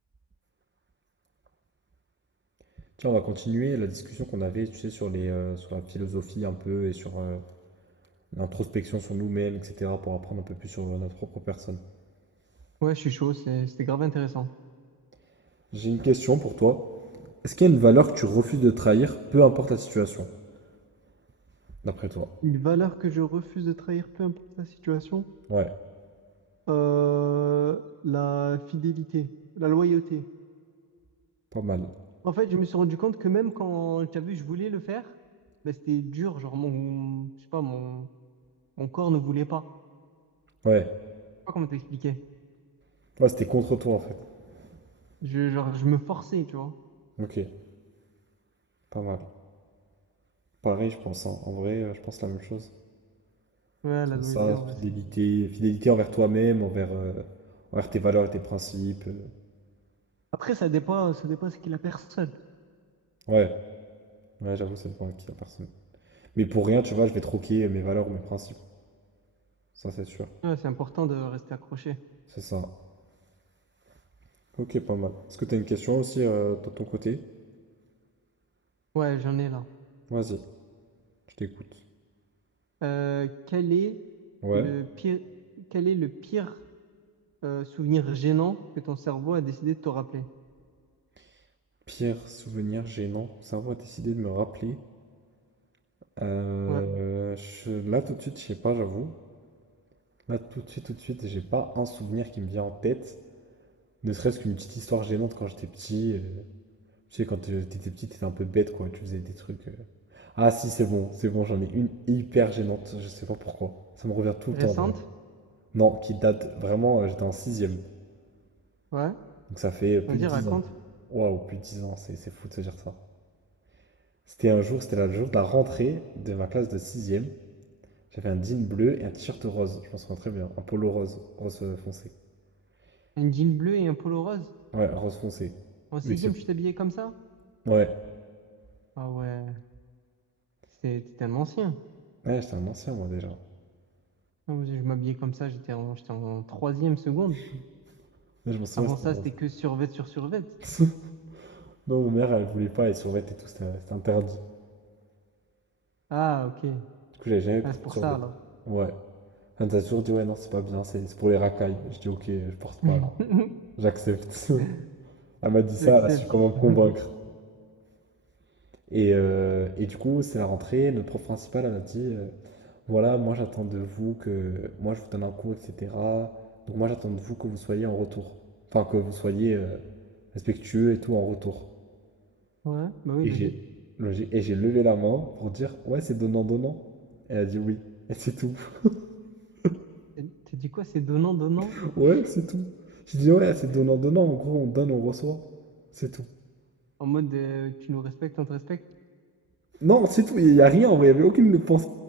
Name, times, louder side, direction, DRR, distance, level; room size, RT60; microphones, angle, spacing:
voice 1, 3.0-7.4 8.3-11.8 15.7-16.8 17.4-20.3 21.8-22.3 25.5-25.7 31.5-31.9 40.6-40.9 43.2-44.1 47.2-47.5 48.9-49.2 50.6-52.7 54.2-57.2 57.7-59.3 63.3-63.6 64.4-65.2 65.5-65.6 66.4-68.5 69.8-70.3 72.3-72.7 74.7-75.1 75.4-77.2 80.1-80.4 81.4-81.5 84.4-84.7 91.9-94.8 96.2-99.1 100.3-103.1 104.0-106.4 107.1-109.8 110.1-113.7 114.0-114.9 115.7-117.8 119.6-120.6 121.1-122.9 124.4-127.3 128.1-132.0 134.7-135.5 136.0-136.3 137.7-138.0 142.2-143.4 148.5-149.2 150.6-151.0 151.3-154.4 157.2-158.0 158.7-159.0 159.6-163.0 163.8-164.7 165.4-167.0 168.9-172.3 172.9-176.3 176.7-178.3 178.7-179.8 180.4-181.6 183.2-183.5 184.0-186.8 187.3-187.8 188.1-189.0 189.6-189.8 191.7-192.7 193.1-195.4 195.9-196.3 199.8-201.9, right 4 dB, 25° right, 10 dB, 0.8 m, -26 dB
voice 2, 12.8-14.5 22.4-25.2 26.7-29.3 29.6-30.2 32.2-35.1 35.6-38.1 38.8-39.6 41.5-42.2 45.2-46.7 53.8-54.8 60.4-62.3 70.4-72.0 78.9-79.7 82.8-84.0 84.5-85.3 85.7-86.6 87.4-88.6 88.8-90.3 96.7-96.8 114.5-115.0 118.9-119.2 120.1-120.7 133.2-134.5 135.9-137.1 139.0-139.6 140.8-141.8 144.5-147.4 148.8-150.5 156.1-156.8 157.6-158.3 162.8-163.5 164.6-164.8 165.8-166.2 166.6-166.8 182.6-183.5 190.2-191.8 197.0-198.8, right 9 dB, 85° right, 12 dB, 0.6 m, -27 dB
26.0 x 21.0 x 9.6 m, 2.2 s
wide cardioid pair, 70°, 42 cm